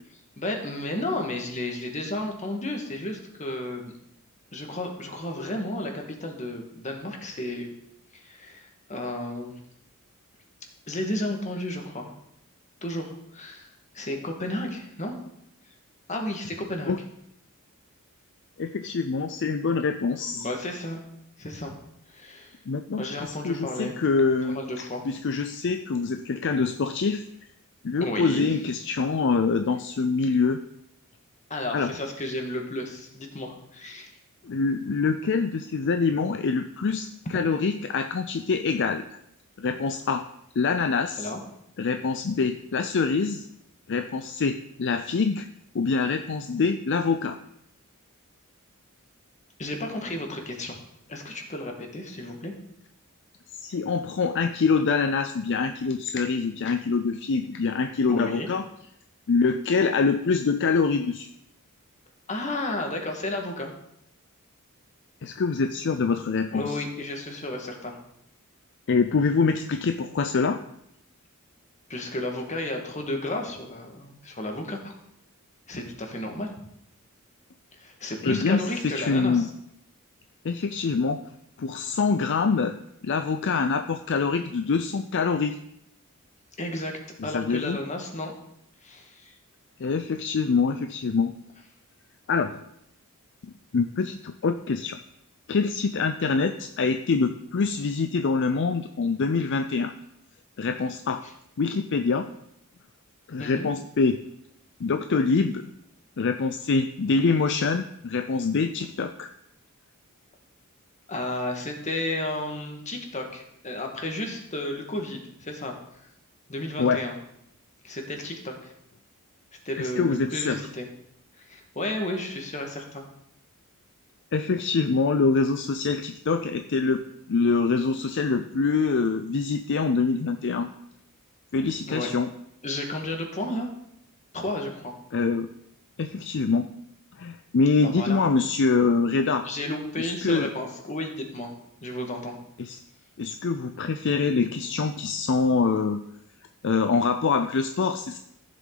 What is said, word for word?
Ben, mais non, mais je l'ai, je l'ai déjà entendu. C'est juste que je crois, je crois vraiment la capitale de Danemark, c'est. euh, je l'ai déjà entendu, je crois. Toujours. C'est Copenhague, non? Ah oui, c'est Copenhague. Donc, effectivement, c'est une bonne réponse. Bah, c'est ça. C'est ça. Maintenant, Moi, j'ai puisque entendu je sais parler pas que, mal de fois. puisque je sais que vous êtes quelqu'un de sportif, je vais vous poser une Oui. question euh, dans ce milieu. Alors, c'est Alors, ça ce que j'aime le plus. Dites-moi. le- lequel de ces aliments est le plus calorique à quantité égale? Réponse A, l'ananas. Alors? Réponse B, la cerise. Réponse C, la figue. Ou bien réponse D, l'avocat. J'ai pas compris votre question. Est-ce que tu peux le répéter, s'il vous plaît? Si on prend un kilo d'ananas, ou bien un kilo de cerise, ou bien un kilo de figue, ou bien un kilo Oui. d'avocat, lequel a le plus de calories dessus? Ah, d'accord, c'est l'avocat. Est-ce que vous êtes sûr de votre réponse? Oui, je suis sûr et certain. Et pouvez-vous m'expliquer pourquoi cela? Puisque l'avocat, il y a trop de gras sur la- sur l'avocat. C'est tout à fait normal. C'est Eh plus bien, calorique que c'est une... l'ananas. Effectivement, pour cent grammes, l'avocat a un apport calorique de deux cents calories. Exact. Le Alors que saviez-vous? l'ananas, non. Effectivement, effectivement. Alors, une petite autre question. Quel site internet a été le plus visité dans le monde en deux mille vingt et un? Réponse A, Wikipédia. Mhm. Réponse B, Doctolib. Réponse C, Dailymotion. Réponse D, TikTok. Ah, c'était en TikTok. Euh, Après juste euh, le Covid, c'est ça. Ouais. deux mille vingt et un. C'était le TikTok. C'était Est-ce que le, vous le êtes plus sûr? visité. Ouais, ouais, je suis sûr et certain. Effectivement, le réseau social TikTok était le, le réseau social le plus euh, visité en deux mille vingt et un. Ouais. Félicitations. J'ai combien de points là? Trois, je crois. Euh, effectivement. Mais Ah, dites-moi, voilà. monsieur Reda, J'ai loupé est-ce une seule que, réponse. Oui, dites-moi. Je vous entends. est-ce, est-ce que vous préférez les questions qui sont euh, euh, en rapport avec le sport? C'est-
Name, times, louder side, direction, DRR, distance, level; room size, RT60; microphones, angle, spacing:
voice 1, 0.4-3.9 4.5-7.7 8.1-9.5 10.9-12.1 12.8-13.7 13.9-15.2 16.1-16.9 20.3-21.0 21.4-21.7 22.1-22.6 23.0-23.9 24.5-25.0 28.0-28.5 31.5-34.1 41.2-41.4 49.6-50.8 51.1-52.5 58.1-58.5 62.3-63.7 66.5-68.0 71.9-74.9 75.7-76.5 77.8-79.5 86.6-88.4 88.8-89.3 103.4-103.7 111.1-115.7 116.5-117.1 117.8-118.7 119.7-120.9 121.4-123.0 131.9-132.1 132.6-133.7 134.3-134.9 137.8-138.2 139.4-141.5 141.8-142.3, left 1 dB, 35° left, 2 dB, 1.8 m, -32 dB
voice 2, 18.6-20.5 22.7-27.2 27.8-30.6 31.7-31.9 34.4-39.0 39.6-40.2 40.6-41.3 41.8-43.4 43.9-45.5 45.7-47.4 53.6-58.6 59.3-61.3 65.2-66.8 68.9-70.6 78.2-79.5 80.4-81.2 81.6-82.8 83.0-85.6 87.2-87.8 89.8-91.3 92.3-92.6 93.4-95.0 95.5-99.9 100.6-101.2 101.6-102.3 103.3-104.2 104.8-105.6 106.2-109.3 116.8-117.0 119.8-120.6 124.3-127.0 127.3-130.7 131.5-132.3 135.1-135.5 136.0-136.7 137.2-139.5 140.0-140.5 142.6-142.8 143.2-146.0 146.6-148.2, left 4 dB, 55° left, 8 dB, 0.5 m, -25 dB
14.5 x 7.5 x 4.0 m, 0.79 s
head